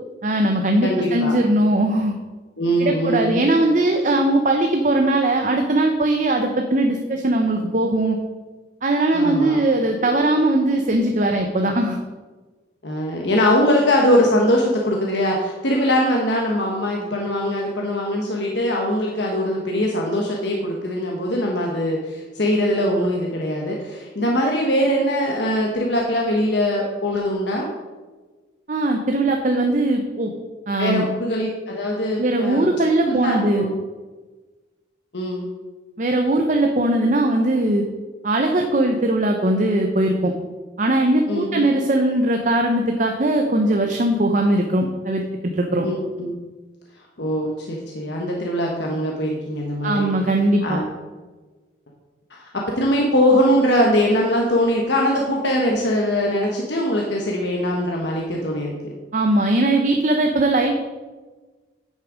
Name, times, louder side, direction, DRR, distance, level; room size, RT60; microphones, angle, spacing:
voice 1, 0.2-2.2 2.8-8.2 8.8-12.0 28.7-30.3 30.7-31.1 32.2-33.7 36.0-37.9 38.2-40.3 40.8-45.9 49.8-50.8 59.1-60.7, right 1 dB, 40° right, 3 dB, 0.7 m, -20 dB
voice 2, 0.8-1.3 2.6-3.4 9.1-9.6 10.1-10.3 12.8-27.7 30.8-32.7 33.1-33.7 35.1-35.5 41.3-41.7 45.8-46.3 47.2-50.1 50.6-50.9 52.3-52.5 52.8-58.7, equal, 70° left, -1 dB, 1.2 m, -21 dB
9.6 x 6.5 x 5.0 m, 1.3 s
head